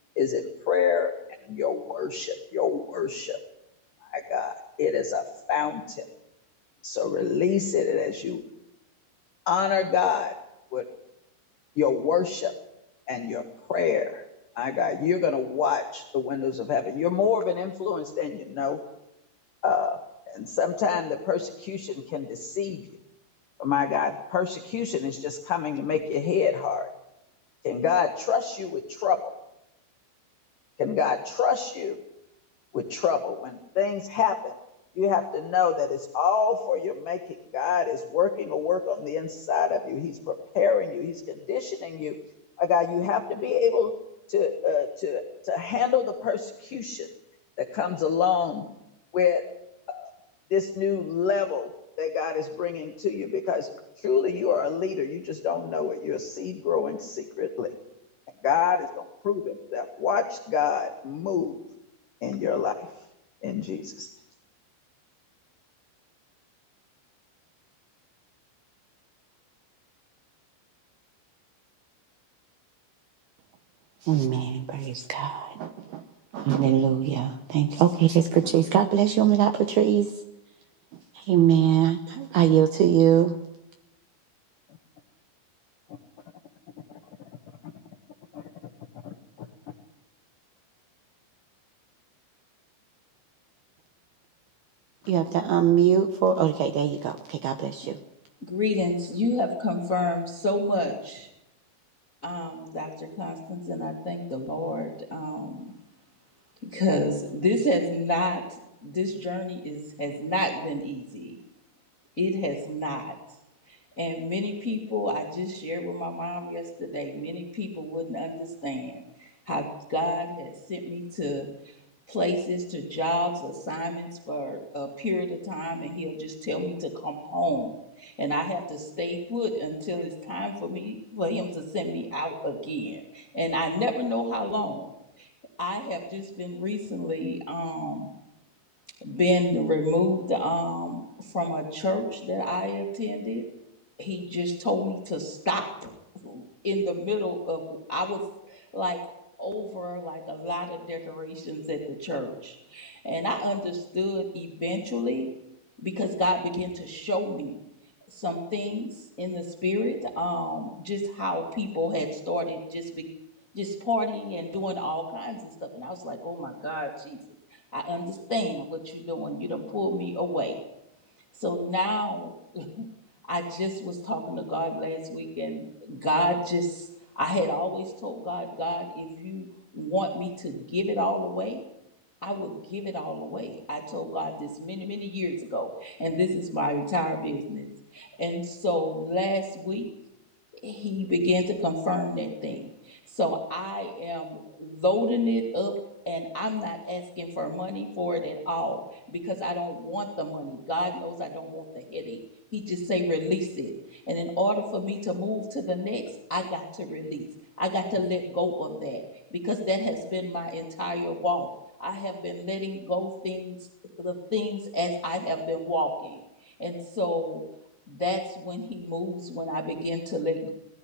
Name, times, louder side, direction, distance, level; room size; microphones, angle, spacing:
voice 1, 0.2-1.1 1.5-3.4 4.0-5.2 5.5-6.0 6.8-8.4 9.5-10.3 10.7-10.8 11.8-12.5 13.1-13.4 13.7-14.2 14.6-18.8 19.6-20.0 20.3-22.9 23.6-26.9 27.6-29.3 30.8-32.0 32.7-34.5 35.0-37.2 37.5-42.1 42.6-43.9 44.3-47.1 47.6-48.7 49.1-49.4 49.9-50.1 50.5-51.7 52.0-53.7 54.0-57.7 58.4-61.6 62.2-62.8 63.4-64.1 88.3-88.4 89.0-89.1, left 7 dB, 85° left, 1.8 m, -26 dB
voice 2, 74.0-76.0 76.3-80.2 81.1-83.3 95.1-98.0, right 10 dB, 80° right, 2.3 m, -22 dB
voice 3, 98.4-101.3 102.2-105.7 106.6-111.4 112.2-113.1 113.7-121.7 122.1-134.9 135.2-135.3 135.6-138.1 139.0-143.4 144.0-145.9 146.2-147.6 147.9-148.2 148.5-149.0 149.4-155.3 155.8-157.6 158.1-163.1 163.5-167.2 167.5-170.6 171.4-172.8 173.3-176.9 177.1-179.5 179.7-181.6 182.2-187.7 187.9-189.9 190.6-195.7 196.0-202.2 202.5-206.0 206.3-207.2 207.6-209.0 209.4-211.5 211.8-213.5 214.0-217.4 217.9-220.5, left 1 dB, 55° left, 0.9 m, -29 dB
19.5 x 15.0 x 9.8 m
omnidirectional pair, 5.7 m